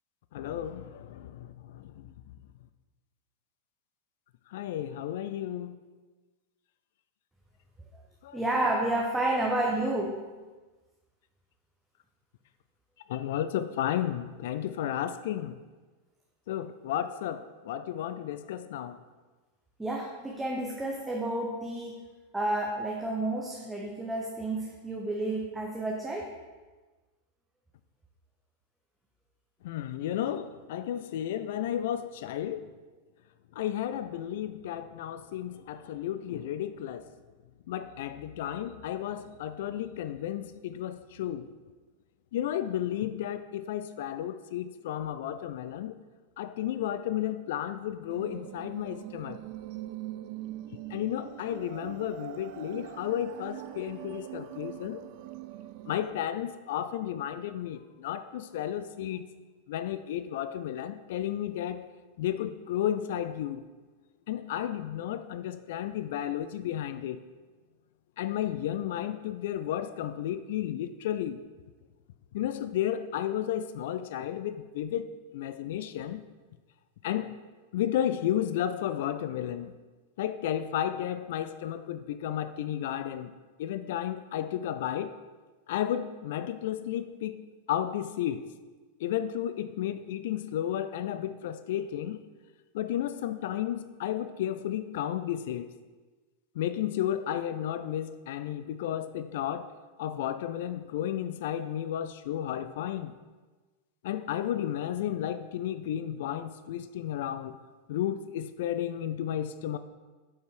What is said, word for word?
Hello. Hi, how are you? Yeah, we are fine. How are you? I'm also fine. Thank you for asking. So, what's up? What you want to discuss now? Yeah, we can discuss about the uh, like a most ridiculous things you believe as your child. Hmm, you know, I can say when I was child, I had a belief that now seems absolutely ridiculous. But at the time, I was utterly convinced it was true. You know, I believed that if I swallowed seeds from a watermelon, a tiny watermelon plant would grow inside my stomach. And you know, I remember vividly how I first came to this conclusion. My parents often reminded me not to swallow seeds when I ate watermelon, telling me that they could grow inside you. And I did not understand the biology behind it. And my young mind took their words completely literally. You know, so there I was a small child with vivid imagination and with a huge love for watermelon, like terrified that my stomach would become a tiny garden. Even time I took a bite, I would meticulously pick out the seeds. Even though it made eating slower and a bit frustrating, but you know, sometimes I would carefully count the seeds, making sure I had not missed any because the thought of watermelon growing inside me was so horrifying. And I would imagine like tiny green vines twisting around, roots spreading into my stomach,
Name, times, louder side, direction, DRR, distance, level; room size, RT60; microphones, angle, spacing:
voice 1, 0.3-2.1 4.5-5.8 8.2-8.4 13.1-15.6 16.5-19.0 29.6-32.7 33.5-37.1 37.7-41.5 42.3-46.0 46.4-49.4 50.9-55.0 55.8-59.3 59.7-61.9 62.2-63.6 64.3-67.2 68.2-71.4 72.3-76.2 77.0-77.3 77.7-79.8 80.2-83.3 83.6-85.2 85.7-88.4 89.0-92.2 92.7-95.7 96.6-99.7 100.0-103.2 104.0-107.6 107.9-109.8, left 11 dB, 55° left, 12 dB, 0.3 m, -33 dB
voice 2, 8.3-10.2 19.8-22.0 22.3-26.3, right 2 dB, 5° right, -2 dB, 0.9 m, -30 dB
sound 1, 48.1-56.1, right 14 dB, 45° right, 0.3 m, -42 dB
7.7 x 5.6 x 4.5 m, 1.3 s
figure-of-eight pair, 90°, 0 cm